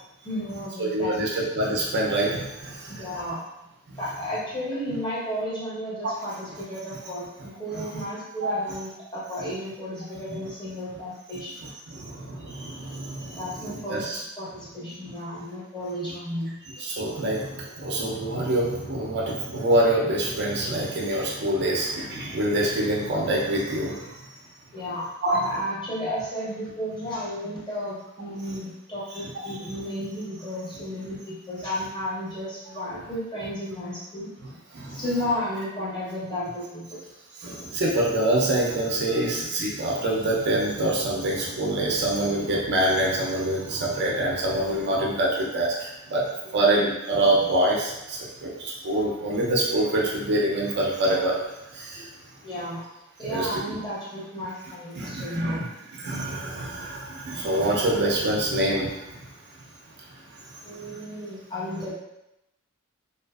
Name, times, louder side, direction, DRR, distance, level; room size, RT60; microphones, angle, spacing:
voice 1, 0.2-1.2 2.9-3.4 4.0-11.5 13.4-14.1 14.4-16.5 17.2-17.4 24.7-34.3 34.9-37.0 46.4-46.5 52.4-52.9 53.2-55.7 60.6-61.9, equal, 20° left, -8 dB, 0.8 m, -33 dB
voice 2, 0.8-2.8 3.1-3.2 7.7-8.0 8.4-8.5 11.6-14.2 16.8-17.5 17.8-24.0 25.2-25.4 29.5-29.6 34.7-35.0 37.4-46.2 46.5-51.3 51.8-52.0 53.2-53.5 54.9-55.6 56.0-58.9, right 1 dB, 50° right, -3 dB, 0.5 m, -25 dB
2.4 x 2.4 x 2.3 m, 0.90 s
head